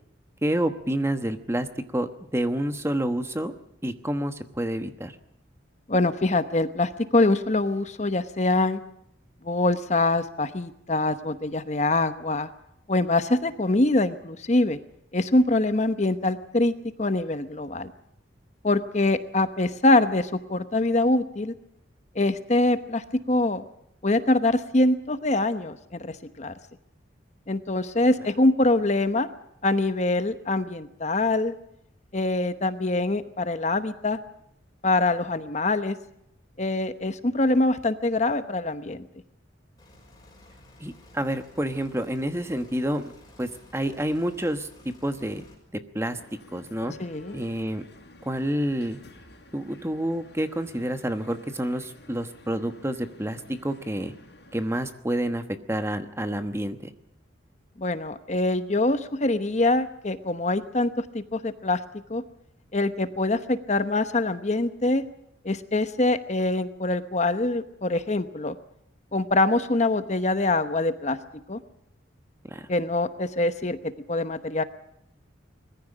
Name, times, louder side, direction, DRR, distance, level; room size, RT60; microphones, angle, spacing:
voice 1, 0.4-1.7 1.9-3.5 3.8-5.1 40.8-43.1 43.4-44.7 45.0-45.4 45.7-46.2 46.5-46.9 47.3-47.8 48.2-49.0 49.5-54.1 54.5-56.8 72.5-72.7, right 1 dB, 15° right, 8 dB, 1.1 m, -28 dB
voice 2, 5.9-8.8 9.4-12.5 12.9-14.8 15.1-16.7 17.0-17.9 18.6-21.5 22.1-23.6 24.0-26.5 27.5-29.3 29.6-31.5 32.1-34.2 34.8-36.0 36.6-39.1 47.0-47.4 57.8-61.8 62.1-62.2 62.7-65.0 65.4-68.5 69.1-71.2 71.5-71.6 72.7-73.8 74.1-74.6, left 2 dB, 35° left, 11 dB, 0.9 m, -24 dB
sound 1, 39.8-45.5, left 1 dB, 20° left, 5.9 m, -53 dB
sound 2, 46.0-54.9, left 2 dB, 60° left, 4.9 m, -51 dB
21.5 x 15.0 x 9.9 m, 0.77 s
head